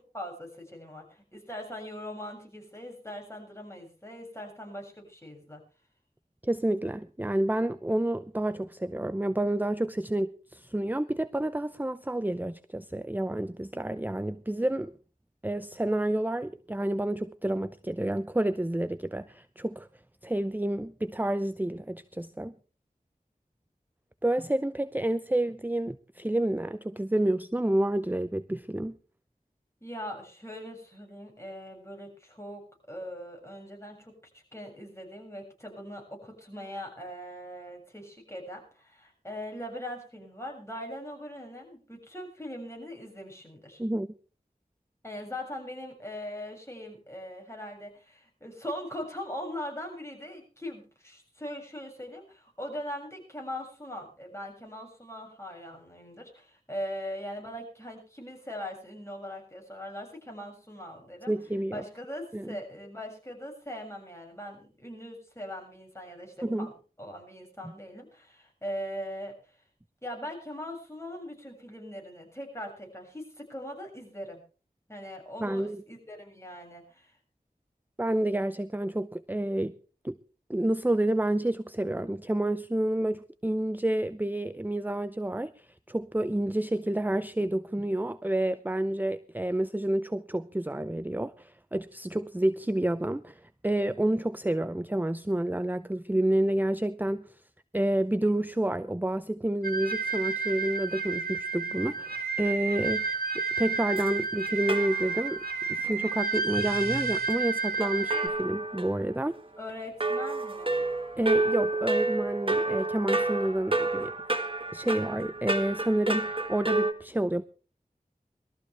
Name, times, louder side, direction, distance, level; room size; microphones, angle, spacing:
voice 1, 0.1-5.6 29.8-43.8 45.0-61.3 61.7-66.7 67.0-69.3 70.0-74.4 74.9-77.2 109.6-110.9, equal, 15° left, 7.0 m, -41 dB
voice 2, 6.4-14.9 15.4-19.9 20.2-22.5 24.2-29.0 43.8-44.1 61.3-61.8 62.3-62.6 66.4-66.7 67.6-67.7 75.4-75.8 78.0-79.8 80.0-80.2 80.5-97.3 97.7-105.4 105.7-109.4 111.2-114.1 114.7-117.4, right 1 dB, 10° right, 0.6 m, -29 dB
sound 1, 99.6-108.3, right 4 dB, 80° right, 2.4 m, -31 dB
sound 2, 104.0-104.1 104.7-105.5 105.8-105.9 107.8-109.4 110.0-116.9, right 2 dB, 35° right, 1.8 m, -29 dB
21.5 x 13.5 x 3.4 m
wide cardioid pair, 40°, 15 cm